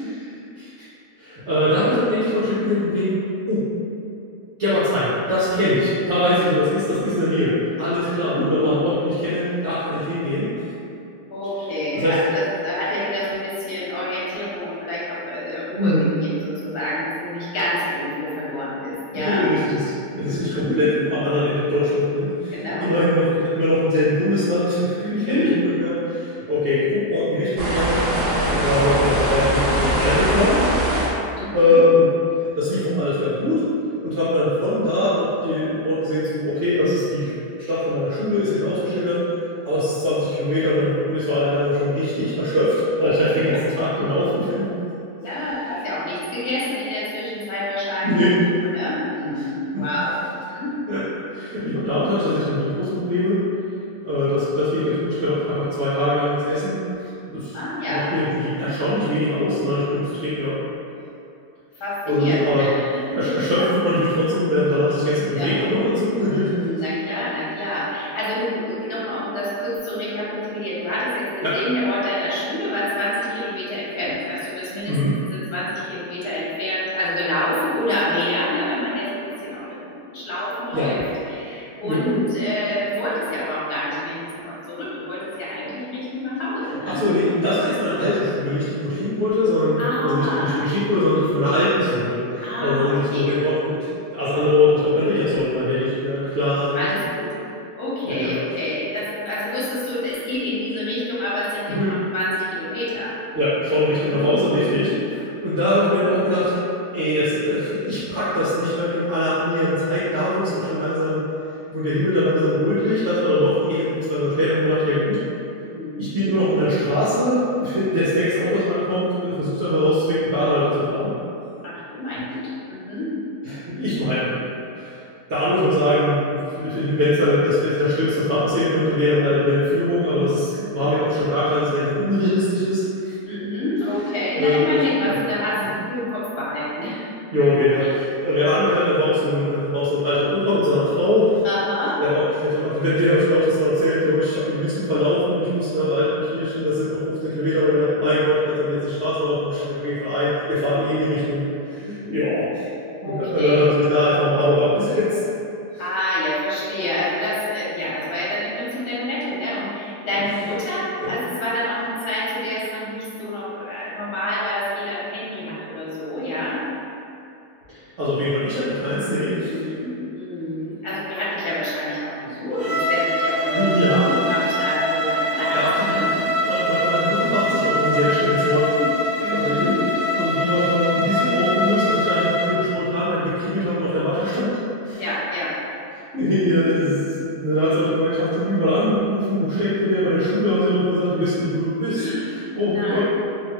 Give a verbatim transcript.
Äh, da habe ich bin ich zum Beispiel wieder wegen „Oh, Jammerzeit, das kenne ich. Da weiß ich, wo das ist, das ist in der Nähe. Alles klar, wunderbar, 'n Ort, den ich kenne, da kann ich hingehen.“ Okay, Das heißt also das äh, hat dir wieder so 'n bisschen Orientierung und vielleicht auch, äh, Ruhe Mhm. gegeben sozusagen, dass du nicht ganz irgendwo verloren bist, ja? So ist es. Dass ich nicht komplett im a anderen Ende Deutschlands bin. Genau. Immerhin noch komplett immer noch im selben Bundesland, kenne ich ungefähr. Okay, Gruppenort in die Richtung gegangen. Da war ich jetzt relativ, äh, eingeschlafen. Mhm. Ähm, das lief auch alles ganz gut und habe dann von da noch den Ort gesehen so: „Okay, das ist die Stadt von meiner Schule“, ist eben ausgeschildert, aber es ist zwanzig Kilometer, ne? Und ich war dann langsam schon richtig erschöpft, weil ich einfach den ganzen Tag gelaufen bin. Ja, du hast ja auch nichts gegessen in der Zwischenzeit wahrscheinlich, Ne. ne? Mhm. Wow. Mhm. Ja. Ich meine, damit hatte ich tatsächlich noch nie große Probleme. Äh, das das ging ganz gut. Ich könnte auch einfach zwei Tage lang nix essen. Das Ah ja, macht mir we erstaunlich wenig aus, ne? Ich bin zu dick, ja. Und faszinierend. aber ersch erschöpft wird man natürlich trotzdem, wenn man danach sich die ganze Zeit Ja. bewegt auch noch dazu. Na klar, na klar. Also du äh, noch mal, um das kurz zu rekapitulieren. Du hattest jetzt Ja. gesehen, der Ort deiner Schule war zwanzig Kilometer entfernt. Das heißt, du bist Mhm. mindestens diese zwanzig Kilometer entfernt also gelaufen oder mehr, ne, wenn man ja so 'n bisschen auch in Schlaufen Ja. läuft. Mhm. Und, äh, du wolltest ja aber auch gar nicht mehr in diesen Ort zurück. Du wolltest ja eigentlich Richtung nach Hause, Ach ne? so, ne, das war jetzt meine alte Schule, nicht die, wo ich hin wollte, sondern also nicht die, wo ich Ah. hin wollte, sondern die von meiner alten Schule. Aber Ah, wenn ich so okay. den Ort mit also andere Orte top erreichen soll, dann hätte ich ja klar Alles gut. ja, Okay, ja. okay. Das also wusstest du, es geht in diese Richtung, aber es sind immer Mhm. noch zwanzig Kilometer. Ja, schon Richtung nach Hause, richtig. Und da habe ich mir dann auch gedacht: „Ey, das äh, ich packe das nicht mehr in aller annähernd Zeit.“ Da, wo es auch schon langsam wo der Himmel dann langsam rötlich, das war dann doch eher gut zwei Uhr später und gedacht: „Ja gut, ich bin immer noch an der Straße, das nächste Auto, das ankommt, äh, versuch's einfach rauszufinden, gerade weiterzufahren.“ Ach du meine Güte. Mhm. Ich meine, da muss man sagen, w w wenn's halt das jetzt der schlimmste Fahrt passieren könnte, wäre halt 'ne Entführung, aber das ist war mir auch schon da klar, dass es relativ unrealistisch ist. Mhm, okay. Na, Ähm, immerhin, was ja. du da hast du kühlen Kopf behalten. Ja, okay, der der andere, der war auch so 'n äh, war auch so 'n alter Opa mit seiner Frau. Aha. Der war der hat auch der dem habe ich dann auch das mal erzählt, so: „Ich habe mich 'n bisschen verlaufen und ich musste nach Altenkirchen, das sind noch fünfzehn Kilometer.“ Und er gesagt: „Mein Gott, kannst du mir jetzt die Straße aufwischen?“ Ich sage: „Okay, fahr ein, wir fahren eh in die Richtung.“ Ja. Und, äh, Okay. haben sich da einfach 'n paar Euro abgesetzt. Ah, ja, verstehe. Also das äh, ja, das war ja dann im Prinzip deine Rettung, ne? Und deine Mutter Ja. also es war dann auch 'ne Zeit, zu der es noch nicht so noch, äh, normal war, dass jeder 'n Handy hat oder so, ja? Also auf jeden Fall ich hatte keins, ne. Mhm, mhm. Also die hat dich ja wahrscheinlich auch besucht, sonst wäre sie dich ja auch nicht Hm, ja. mitgebracht haben oder Ja, gebracht, ne? meine meine meine Mutter macht sich auch immer sehr schön Sorgen. Ähm, Mhm. also die war da 'n bisschen aufgelöst, als ich da einfach völlig spontan da geklingelt habe und auf der Matte stand. Ja, ja. Ja, das dann hat sie auch gemeint: „Ich habe schon überall angerufen, wo steckt ihr? Bei der Schule haben sie auch gesagt, wir wissen nicht, wo du bist.“ Oh Gott. Nein.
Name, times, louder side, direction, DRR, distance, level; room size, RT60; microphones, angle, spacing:
voice 1, 0.3-0.7 1.2-3.7 4.6-10.5 11.9-12.1 12.9-13.0 15.8-16.1 19.1-19.8 20.1-28.1 28.5-31.0 31.5-32.1 32.6-33.7 34.0-37.3 37.7-39.2 39.6-42.7 43.0-44.7 45.2-45.3 48.0-48.3 49.7-49.9 50.9-51.0 51.3-53.4 54.0-56.8 57.3-57.6 57.9-60.6 62.1-62.7 63.1-66.7 71.4-71.5 74.9-75.2 80.7-80.9 81.8-82.2 86.8-96.9 98.0-98.3 101.7-102.0 103.3-106.6 106.9-111.2 111.7-115.2 116.0-121.1 123.4-124.3 124.7-125.0 125.3-133.2 134.4-134.7 135.0-135.1 135.6-135.7 137.3-141.4 142.0-152.7 153.0-155.2 161.0-161.1 167.7-169.6 173.5-174.0 175.5-176.2 176.4-178.9 179.3-179.7 180.1-184.6 184.8-185.0 186.1-192.0 192.3-193.0, left 1 dB, 60° right, -12 dB, 0.8 m, -21 dB
voice 2, 7.9-8.7 11.3-19.5 20.2-20.8 22.5-22.9 25.0-25.5 31.3-31.8 43.4-43.6 45.2-48.1 48.7-50.7 57.5-58.1 61.8-63.2 63.6-63.7 65.3-65.5 66.3-81.0 81.3-87.0 89.8-90.6 92.4-93.4 96.7-97.3 97.8-103.1 103.9-104.5 115.5-116.3 121.6-123.1 130.5-130.6 133.2-137.1 137.4-137.9 141.4-142.0 151.7-152.3 153.0-153.7 155.8-166.6 169.4-175.6 175.9-176.1 179.2-179.8 185.0-185.5 192.0-193.0, left 1 dB, 70° left, -8 dB, 1.3 m, -27 dB
sound 1, 27.6-31.1, right 1 dB, 85° right, 0.4 m, -22 dB
Bowed string instrument, 172.5-182.6, left 1 dB, 45° left, 1.1 m, -23 dB
2.8 x 2.2 x 3.0 m, 2.6 s
omnidirectional pair, 1.7 m